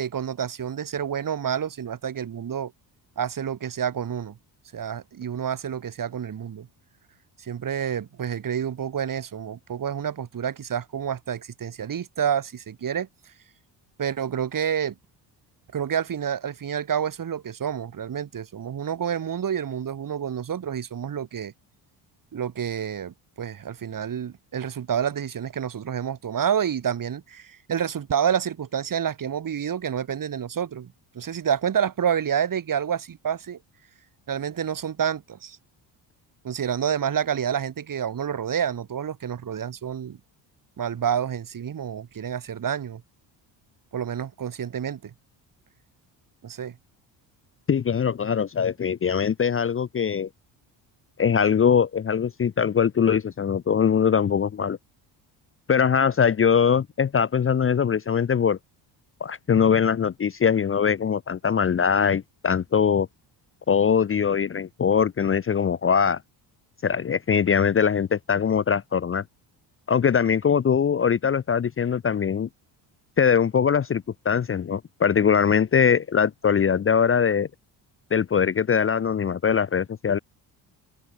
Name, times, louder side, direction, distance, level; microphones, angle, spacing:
voice 1, 0.0-2.7 3.2-4.4 4.7-6.7 7.4-13.1 14.0-14.9 15.7-21.5 22.3-33.6 34.3-35.6 36.4-40.2 40.8-43.0 43.9-45.1 46.4-46.8, right 8 dB, 45° right, 3.8 m, -28 dB
voice 2, 47.7-50.3 51.2-54.8 55.7-58.6 59.2-63.1 63.7-66.2 66.8-69.2 69.9-72.5 73.2-77.5 78.1-80.2, left 7 dB, 30° left, 0.8 m, -22 dB
cardioid pair, 110°, 44 cm